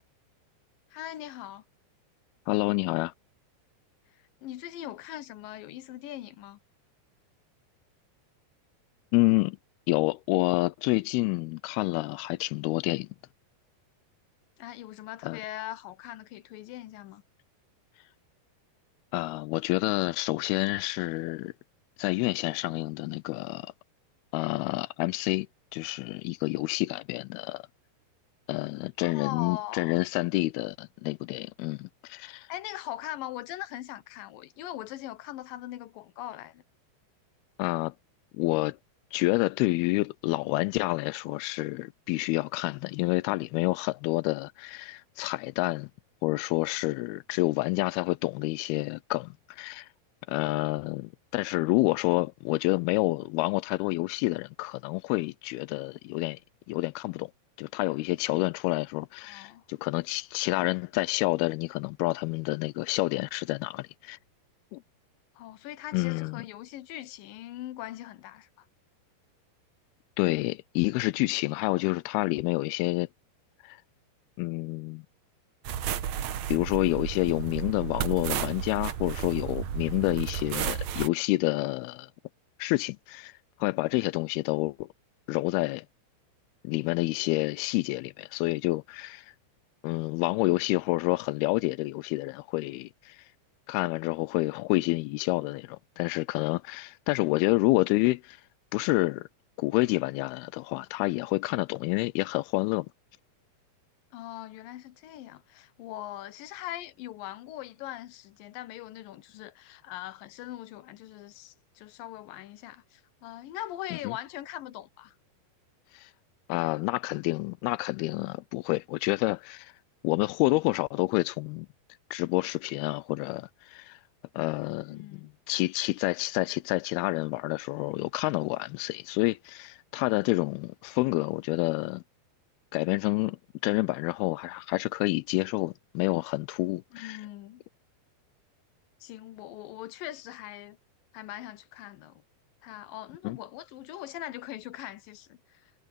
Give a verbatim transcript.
嗨，你好，Hello，你好呀。你最近有看什么有意思的电影吗？嗯，有，我最近看了还挺多电影的。啊，有什么特呃别好看的可以推荐一下吗？呃，我觉得首先是在院线上映的那个呃 M C，就是一个游戏改编的呃真人真哦，人三 D 的那部电影。嗯，哎，那个好看吗？我真的很想看，我因为我之前有看到他的那个广告来着。啊、我觉得对于老玩家来说是必须要看的，因为它里面有很多的彩蛋，或者说是只有玩家才会懂的一些梗。呃，但是如果说我觉得没有玩过太多游戏的人，可能会觉得有点有点看不懂。就他有一些桥段出来的时候，哦，就可能其其他人在笑，但是你可能不知道他们的那个笑点是在哪里。哦，所以它其实和嗯，游戏剧情关系很大，是吧？对，一个是剧情，还有就是它里面有一些，嗯，比如说有一些有名的网络的玩家，或者说有名的一些游戏的事情，会把这些东西都揉在里面的一些细节里面，所以就，嗯，玩过游戏或者说很了解这个游戏的人会看完之后会会心一笑的那种。但是可能，但是我觉得如果对于不是骨灰级玩家的话，他也会看得懂，因为也很欢乐嘛。哦，原来是这样。我其实还有玩过一段时间，但没有那种就是呃很深入去玩，就是就稍微玩一下，呃，应该不会嗯哼。完全看不懂吧？啊，那肯定，那肯定啊不会。我觉得我们或多或少都会从直播视频啊，或者呃嗯。其其在其在其在其他人玩的时候有看到过 M C，所以他的这种风格，我觉得改编成真人版之后还还是可以接受的，没有很突兀。嗯，行，我我我确实还还蛮想去看的。他哦，那嗯哼。我我我觉得我现在就可以去看，其实。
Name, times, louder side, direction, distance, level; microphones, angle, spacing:
voice 1, 0.9-1.6 4.4-6.6 14.6-17.2 29.0-30.0 32.5-36.6 59.2-59.6 65.4-68.7 80.6-80.8 104.1-115.2 124.9-125.3 136.9-137.6 139.0-140.8 141.1-142.2 142.6-145.7, left 14 dB, 70° left, 2.4 m, -41 dB
voice 2, 2.5-3.1 9.1-9.6 9.9-13.1 15.2-15.4 19.1-21.5 22.0-23.7 24.3-25.5 25.7-27.7 28.5-32.5 37.6-37.9 38.3-38.8 39.1-45.9 46.2-49.9 50.3-56.4 56.7-57.3 57.6-64.2 64.7-64.8 65.9-66.5 70.2-73.1 73.6-73.8 74.4-75.0 76.5-82.1 82.6-83.3 83.6-84.9 85.3-85.9 86.6-89.3 89.8-93.2 93.7-98.4 98.7-99.3 99.6-102.9 114.1-114.2 115.9-116.1 116.5-119.7 120.0-121.7 122.1-124.0 124.3-125.2 125.5-132.0 132.7-133.4 133.6-137.2 143.2-143.4, left 22 dB, 90° left, 2.2 m, -28 dB
sound 1, 75.6-81.1, right 9 dB, 85° right, 1.6 m, -33 dB
omnidirectional pair, 5.0 m